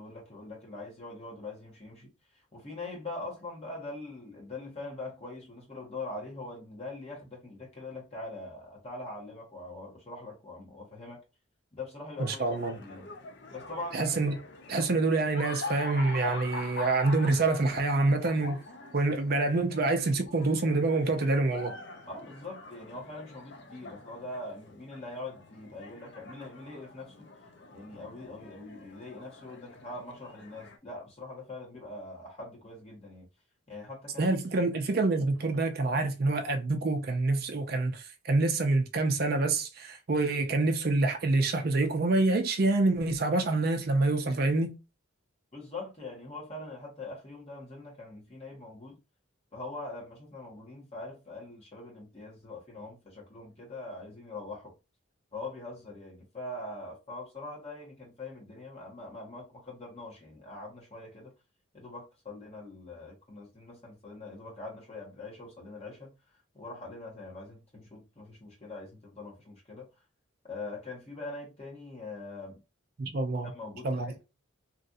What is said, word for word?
يقول لك يقول لك اللي عايز يقعد يقعد واللي عايز يمشي يمشي. وفي نايب بقى اصلا بقى ده ال- ده اللي فعلا بقى كويس والناس كلها بتدور عليه، هو ده اللي ياخدك من ايدك كده يقول لك تعالى تعالى هعلمك واشرح لك وافهمك. ده بصراحه ما يبقى شاء كويس جدا الله. يعني. بس طبعا تحس ان تحس ان دول يعني ناس فاهم، يعني عندهم رساله في الحياه عامه، والبني ادمين بتبقى عايز تمسكهم تبصوا من دماغهم وتقعد تدعي لهم والله. اه بالظبط يعني هو فعلا مش موجود كتير. اصل هو ده مين اللي هيقعد يبقى يقول لك مين مين اللي يقرف نفسه يعني، او ي- او ي- أو يضايق نفسه يقول لك تعالى مشرح للناس. لا بصراحه ده فعلا بيبقى حد كويس جدا يعني. يعني حتى بس هي كان الفكره الفكره ان الدكتور ده كان عارف ان هو قدكم، وكان نفسه، وكان كان لسه من كام سنه بس، وكان نفسه اللي, اللي يشرح له زيكم، فما يعيدش يعني، ما يصعبهاش على الناس لما يوصل، فاهمني؟ بالظبط يعني هو فعلا حتى اخر يوم ده نزلنا كان في نايب موجود. فهو لما شفنا موجودين فعرف قال شباب الامتياز واقفين اهم في شكلهم كده عايزين يروحوا. فهو بيهزر يعني ف... فبصراحة ده يعني كان فاهم الدنيا ما ما ما, ما ما قدرناش يعني. قعدنا شوية كده يا دوبك صلينا ال... كنا نازلين مثلا صلينا يا دوبك قعدنا شوية قبل العشاء وصلينا العشاء. وراح قال لنا تاني عايزين تمشوا مفيش مشكلة، عايزين تفضلوا مفيش مشكلة. آه كان في بقى نايب تاني آه ما شاء الله، كان ما موجود شاء الله.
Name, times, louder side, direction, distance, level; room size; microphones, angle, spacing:
voice 1, 0.0-2.1 2.5-11.2 11.7-12.4 12.7-13.1 13.5-14.3 22.1-27.3 27.7-33.3 33.7-34.3 45.5-49.0 49.5-54.7 55.3-61.3 61.7-66.1 66.5-69.9 70.4-72.6 73.4-74.2, left 2 dB, 30° left, 1.3 m, -43 dB
sound 1, 12.2-30.8, left 3 dB, 55° left, 0.5 m, -44 dB
voice 2, 12.2-12.8 13.9-14.3 14.7-18.6 18.9-21.7 34.2-44.8 73.0-73.5 73.8-74.1, right 2 dB, 50° right, 0.5 m, -27 dB
3.1 x 2.5 x 2.6 m
head